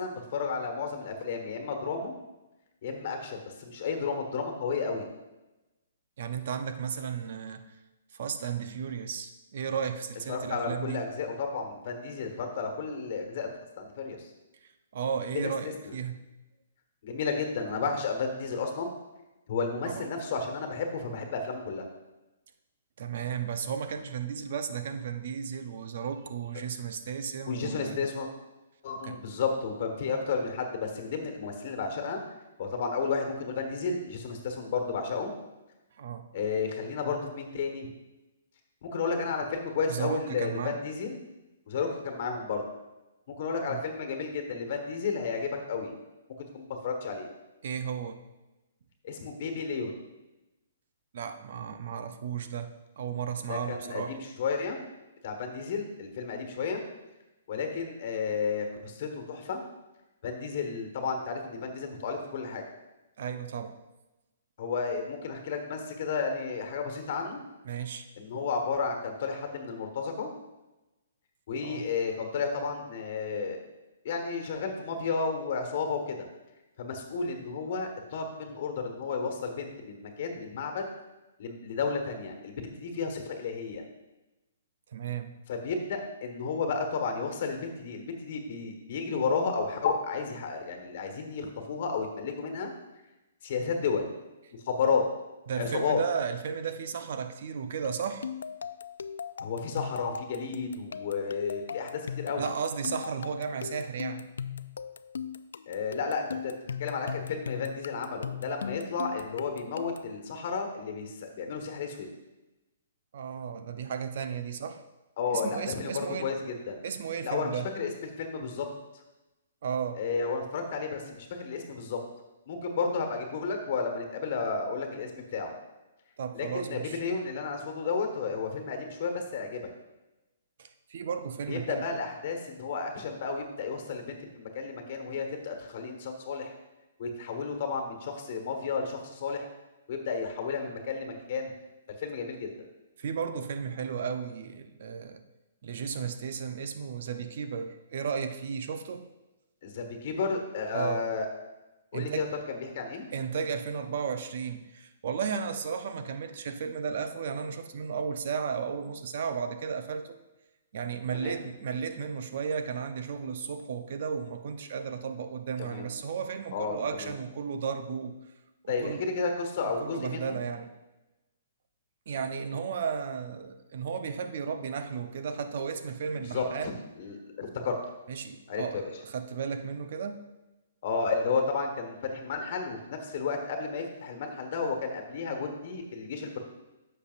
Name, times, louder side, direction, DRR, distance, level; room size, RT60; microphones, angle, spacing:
voice 1, 0.0-2.1 2.8-5.1 10.3-13.5 13.8-14.3 15.3-15.9 17.0-18.9 19.5-21.8 27.5-28.3 28.8-32.2 32.6-35.3 36.3-37.9 38.8-41.2 41.7-42.6 43.4-46.0 46.5-47.3 49.0-50.0 53.5-54.8 55.2-56.8 57.5-59.6 60.2-62.6 64.6-67.4 68.2-70.3 71.5-73.6 74.0-76.3 76.8-80.8 81.4-83.8 85.5-92.7 93.4-94.1 94.5-95.0 95.6-96.0 99.4-102.4 105.7-106.5 106.8-112.1 115.2-116.8 117.2-118.7 119.9-122.0 122.5-125.5 126.3-129.6 131.5-136.5 137.0-139.5 139.9-141.5 142.0-142.5 149.6-151.3 151.9-153.1 161.1-161.3 165.6-165.9 166.5-167.1 168.7-170.4 176.2-177.8 178.5-178.8 180.8-186.4, left 5 dB, 55° left, 4 dB, 1.4 m, -32 dB
voice 2, 6.2-7.7 8.1-11.1 14.9-16.2 20.0-20.1 23.0-28.1 29.0-29.2 36.0-36.2 39.9-40.8 43.7-43.8 47.6-48.2 51.1-54.2 63.2-63.8 67.6-68.1 71.6-71.9 84.9-85.3 95.5-98.3 102.4-104.3 113.1-114.8 115.3-116.3 116.8-117.7 119.6-120.0 126.2-127.0 130.6-131.9 143.0-145.2 145.6-149.1 150.7-151.0 151.9-152.3 153.1-160.2 160.7-168.2 168.6-169.1 169.8-170.7 172.1-176.7 178.1-180.2, right 7 dB, 60° right, 9 dB, 0.7 m, -34 dB
sound 1, 97.8-110.2, left 7 dB, 80° left, 0.3 m, -39 dB
10.5 x 6.7 x 2.5 m, 1.0 s
hypercardioid pair, 145°, 0 cm